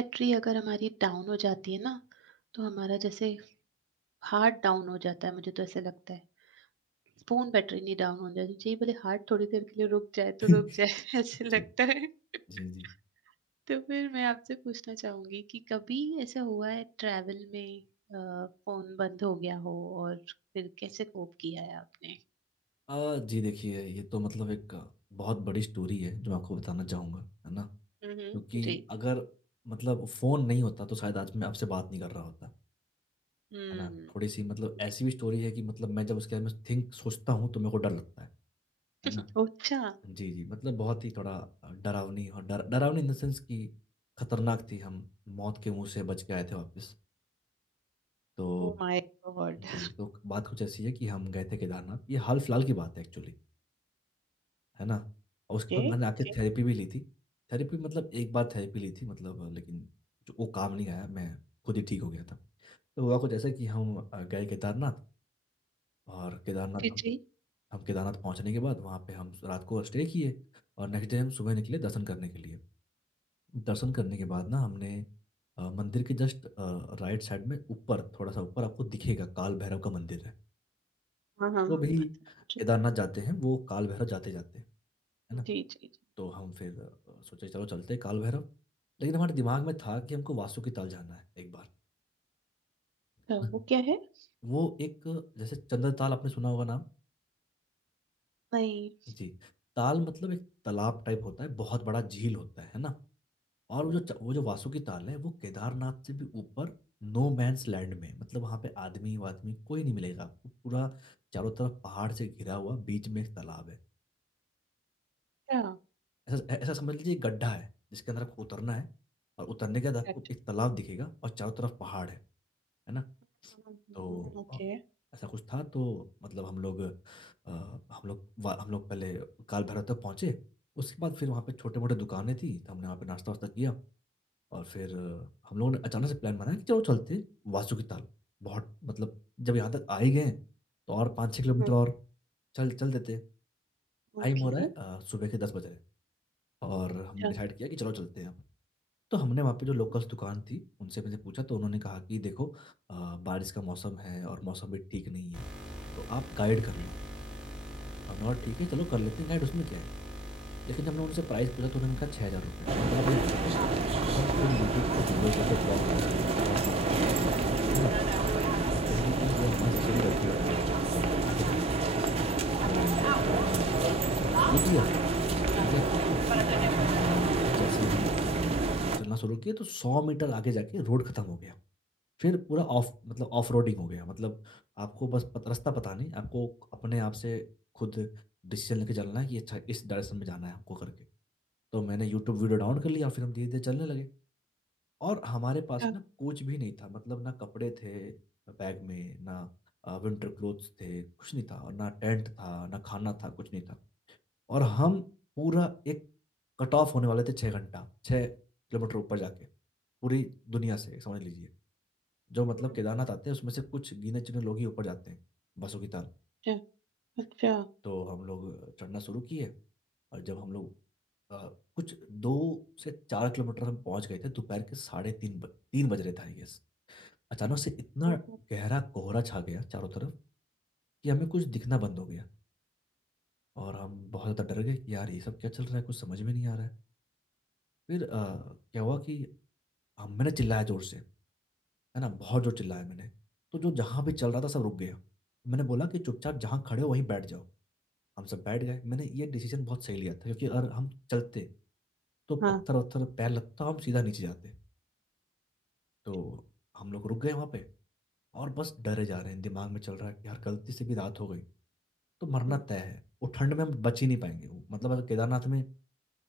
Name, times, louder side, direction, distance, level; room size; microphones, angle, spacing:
voice 1, 0.0-2.0 2.5-3.4 4.2-6.2 7.3-12.1 12.8-12.9 13.7-17.8 18.1-20.2 20.5-22.2 28.0-28.8 33.5-34.1 39.0-40.0 48.6-49.9 55.7-55.9 56.3-56.4 66.8-67.2 81.4-81.8 85.3-85.6 93.3-94.0 98.5-98.9 115.5-115.8 123.7-124.8 141.6-141.7 144.1-144.7 147.2-147.3 177.3-177.4 195.8-195.9 216.5-216.6 217.2-217.7 228.1-228.4 252.4-252.6 262.5-262.6, right 7 dB, 80° right, 0.3 m, -32 dB
voice 2, 12.5-12.9 22.9-27.7 28.3-29.3 29.7-32.5 33.7-38.3 39.0-39.2 40.2-43.7 44.2-46.9 48.4-48.7 49.6-53.3 54.8-55.0 55.5-57.0 57.5-59.8 60.4-61.4 61.6-62.4 62.6-64.9 66.1-66.8 67.7-70.3 70.8-72.6 73.5-75.0 75.6-80.3 81.7-84.6 85.3-85.4 86.2-86.9 87.4-88.4 89.0-91.7 93.4-93.5 94.4-96.8 99.2-99.5 99.8-100.4 100.6-102.9 103.7-106.7 107.0-110.3 110.6-113.8 116.3-118.8 119.4-122.2 122.9-123.0 123.4-123.5 123.9-124.6 125.1-130.4 130.8-133.7 134.5-138.1 138.4-139.1 139.4-140.4 140.9-141.9 142.5-143.2 144.2-145.8 146.6-148.3 149.1-155.4 156.0-156.9 158.1-159.9 160.7-163.5 164.1-167.0 167.7-167.9 168.7-171.6 172.6-174.9 175.6-175.9 176.9-178.5 179.0-181.5 182.2-186.5 186.8-187.4 187.7-188.1 188.4-190.9 191.7-194.1 195.0-198.1 198.6-199.5 199.8-203.6 204.5-205.1 205.4-206.0 206.6-208.3 208.7-209.3 210.0-211.5 212.3-215.2 215.6-216.1 217.8-219.5 220.1-220.7 221.3-225.5 225.7-226.6 226.9-227.1 227.4-228.2 228.5-230.1 231.0-232.2 233.6-236.7 237.9-239.3 240.0-241.0 241.9-243.1 243.5-245.0 245.4-247.4 248.2-251.5 252.3-252.4 252.7-254.4 256.1-256.4 256.7-257.7 258.3-261.4 262.2-265.7, left 2 dB, 30° left, 0.6 m, -33 dB
sound 1, 155.3-164.5, equal, 5° right, 2.0 m, -42 dB
sound 2, 162.7-179.0, right 3 dB, 35° right, 0.6 m, -28 dB
9.2 x 4.0 x 4.3 m
head